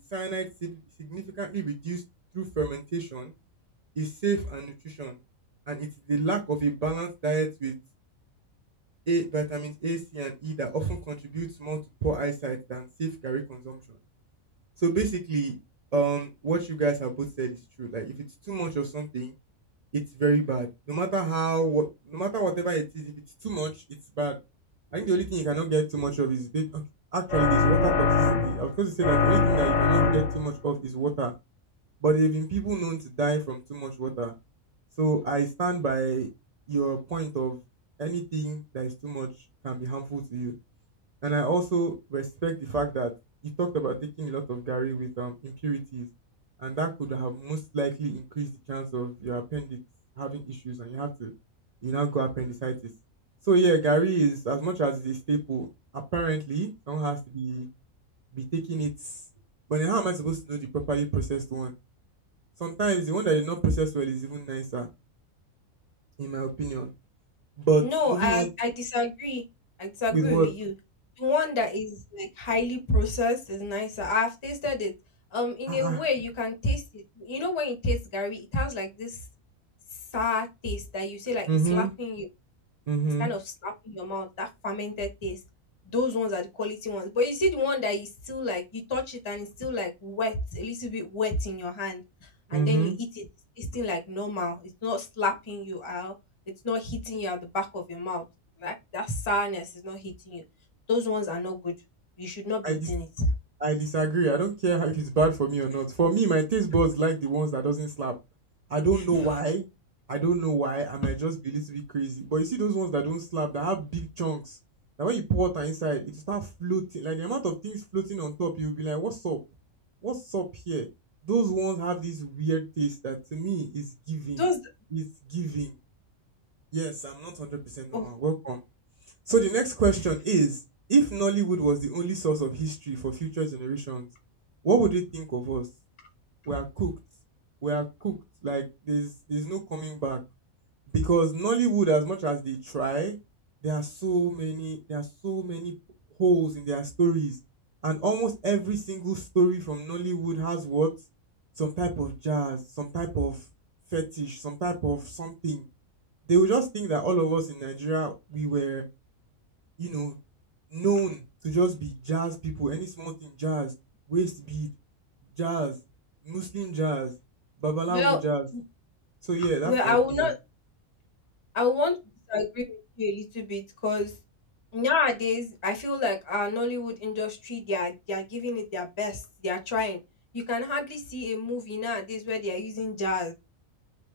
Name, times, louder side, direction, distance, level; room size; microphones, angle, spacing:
voice 1, 0.1-2.0 2.3-3.3 4.0-5.2 5.7-7.7 9.1-13.8 14.8-15.6 15.9-18.1 18.5-19.3 19.9-23.1 23.4-23.7 24.2-24.4 24.9-26.8 27.1-31.3 32.0-34.3 35.0-36.3 36.7-37.6 38.0-39.3 39.6-40.5 41.2-43.1 43.6-46.1 46.6-49.8 50.2-51.3 51.8-52.7 53.5-55.7 55.9-57.7 58.3-58.9 59.7-61.7 62.6-64.9 66.2-66.9 67.6-68.5 70.1-70.5 75.7-76.0 81.5-81.9 82.9-83.3 92.5-93.0 102.6-102.9 103.6-108.1 108.7-109.6 110.1-114.6 115.0-119.4 120.0-120.9 121.2-124.4 124.9-125.7 126.7-128.6 129.3-130.6 130.9-134.1 134.6-135.7 136.5-136.9 137.6-138.2 138.4-140.2 140.9-143.2 143.6-145.7 146.2-147.4 147.8-150.9 151.6-153.4 153.9-155.6 156.3-158.8 159.8-160.2 160.7-163.7 164.1-164.7 165.4-165.8 166.3-167.1 167.6-168.4 169.3-170.3, right 4 dB, 75° right, 0.3 m, -28 dB
sound 1, 27.3-28.7 29.0-30.5, left 4 dB, 70° left, 0.8 m, -23 dB
voice 2, 67.8-69.4 69.8-70.7 71.2-74.9 75.3-79.2 80.1-82.3 83.2-85.4 85.9-92.0 92.5-93.2 93.6-96.1 96.6-98.2 98.6-100.4 100.9-101.7 102.2-103.3 124.4-124.6 127.9-128.1 167.9-168.2 168.5-168.6 169.6-170.3 171.5-171.9 172.3-174.1 174.7-180.0 180.3-183.3, left 3 dB, 30° left, 0.6 m, -29 dB
2.9 x 2.6 x 3.3 m
omnidirectional pair, 1.4 m